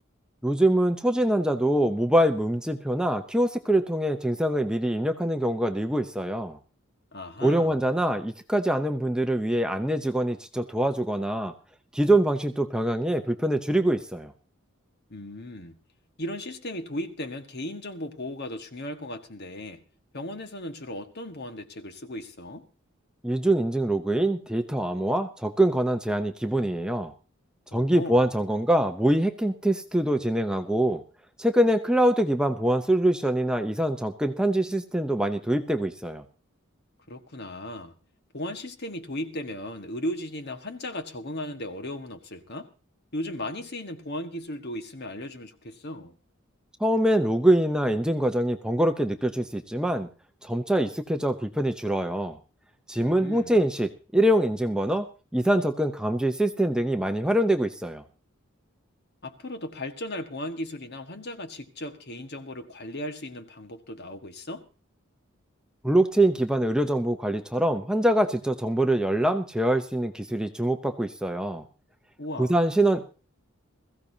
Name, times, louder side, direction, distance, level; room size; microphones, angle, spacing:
voice 1, 0.4-6.6 7.4-11.5 11.9-14.3 23.2-27.1 27.7-31.0 31.4-36.2 46.8-50.1 50.4-52.4 52.9-55.1 55.3-58.0 65.8-71.6 72.4-73.0, right 1 dB, 5° right, 0.8 m, -24 dB
voice 2, 7.1-7.8 15.1-15.8 16.2-19.8 20.1-22.7 27.7-28.3 37.1-37.9 38.3-42.7 43.1-46.1 53.0-53.6 59.2-64.7 72.2-72.5, left 1 dB, 50° left, 1.6 m, -36 dB
21.5 x 15.0 x 2.8 m
head